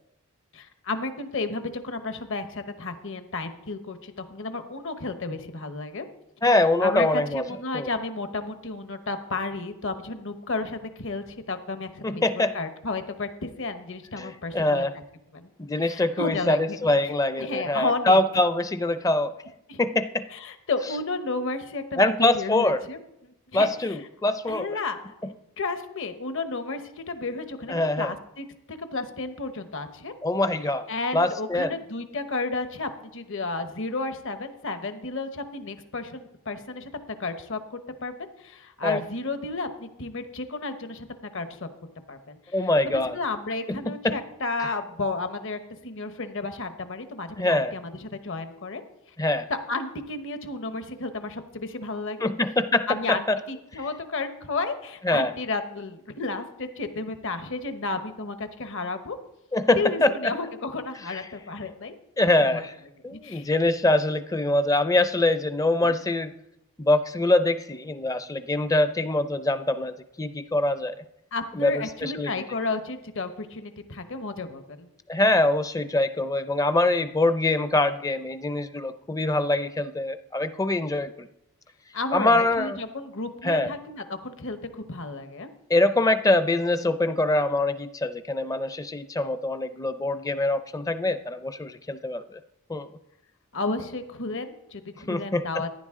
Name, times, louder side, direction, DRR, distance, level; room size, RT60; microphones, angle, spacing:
voice 1, 0.5-6.1 6.8-15.0 15.3-15.5 15.8-16.9 17.4-18.2 19.7-19.8 20.3-23.7 24.5-30.1 30.9-36.9 37.2-41.1 41.3-41.7 42.1-42.4 42.9-48.8 49.5-52.3 52.9-59.2 59.8-61.9 62.5-62.6 63.1-63.5 71.3-74.9 81.9-85.5 93.5-95.7, left 3 dB, 60° left, 9 dB, 1.0 m, -32 dB
voice 2, 6.4-7.4 7.7-7.9 12.0-12.6 14.2-14.9 15.6-19.3 19.8-20.3 22.0-22.8 23.5-24.8 25.2-25.3 27.7-28.1 30.2-31.7 38.8-39.0 42.5-43.2 43.7-44.2 44.6-44.7 47.4-47.7 49.2-49.5 52.2-53.4 55.0-55.3 59.5-60.3 61.1-61.2 62.2-62.7 63.0-66.3 66.8-70.9 71.5-72.4 75.1-81.3 82.1-82.8 83.4-83.7 85.7-92.4 92.7-92.9 95.1-95.7, left 2 dB, 15° left, 11 dB, 0.4 m, -24 dB
15.0 x 10.5 x 3.7 m, 0.85 s
head